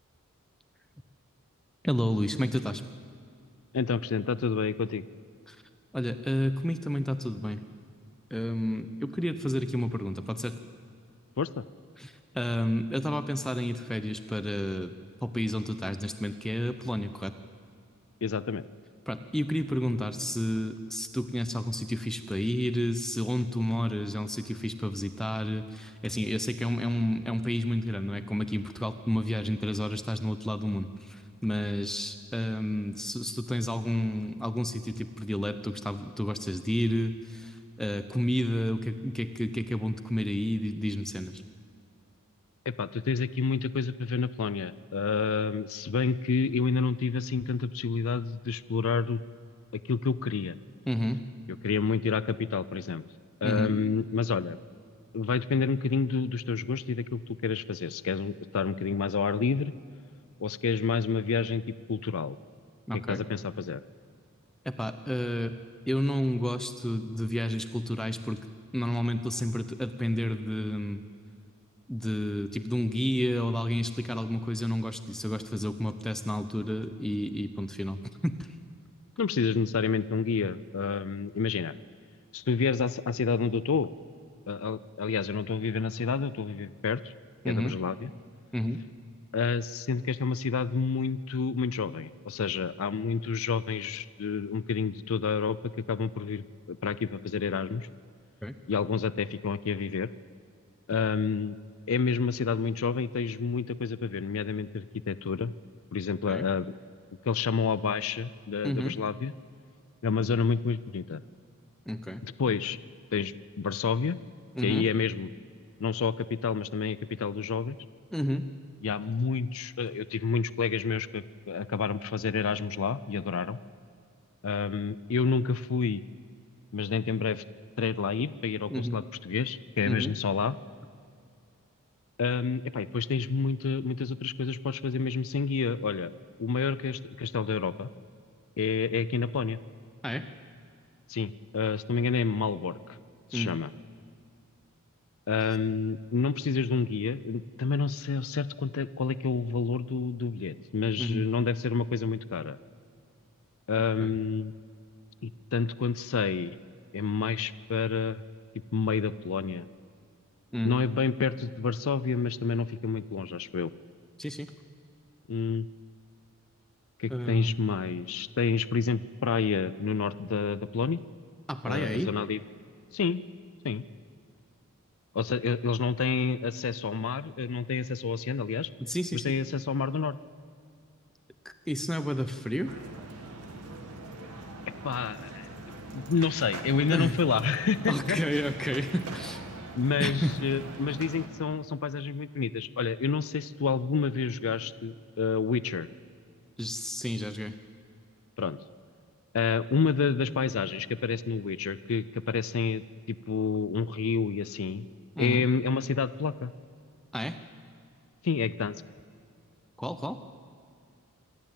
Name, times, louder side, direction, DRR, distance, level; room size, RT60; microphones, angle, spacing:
voice 1, 1.8-2.8 5.5-5.6 5.9-7.6 8.3-10.6 12.0-14.9 15.2-17.3 19.1-41.4 50.9-51.3 53.4-53.7 62.9-63.2 64.6-65.6 65.9-68.4 68.7-71.0 71.9-78.6 87.4-87.7 88.5-88.8 98.4-98.6 106.3-106.4 108.6-109.0 111.9-112.2 112.5-112.6 114.5-114.9 118.1-118.5 128.7-129.0 129.9-130.1 140.0-140.3 143.3-143.5 151.0-151.3 154.0-154.1 160.5-160.7 164.2-164.5 167.1-167.6 171.5-172.1 178.8-179.3 181.4-182.7 186.9-187.2 187.9-189.4 190.0-190.4 196.6-197.6 205.2-205.5 207.1-207.4 209.8-210.2, equal, ahead, 8 dB, 0.7 m, -31 dB
voice 2, 3.7-5.0 11.4-11.6 18.2-18.6 42.7-49.2 49.7-50.6 51.6-53.0 53.4-54.6 55.1-59.7 60.4-61.6 61.9-62.4 63.1-63.8 79.2-81.7 82.3-83.9 84.5-87.1 87.5-88.1 89.3-95.6 95.9-97.9 98.7-100.1 100.9-101.6 101.9-105.5 105.9-106.7 107.2-109.3 110.0-111.2 112.4-112.8 113.1-114.2 114.6-115.3 115.8-117.8 118.8-123.6 124.4-126.0 126.7-127.4 127.8-130.6 132.2-136.1 136.4-137.9 138.6-139.6 141.1-142.7 143.3-143.7 145.3-152.6 153.7-154.5 155.2-156.6 156.9-158.2 158.7-159.7 160.6-163.7 165.3-165.7 167.0-171.0 171.7-172.4 172.9-173.2 173.6-173.8 175.1-178.7 179.1-180.2 184.8-185.5 185.9-188.2 189.7-195.9 198.4-198.6 199.3-202.8 203.1-204.9 205.2-206.5 208.2-208.8, left 5 dB, 65° left, 17 dB, 0.5 m, -29 dB
sound 1, 182.6-191.3, right 2 dB, 90° right, 2.2 m, -42 dB
27.0 x 12.5 x 9.0 m, 2.3 s
head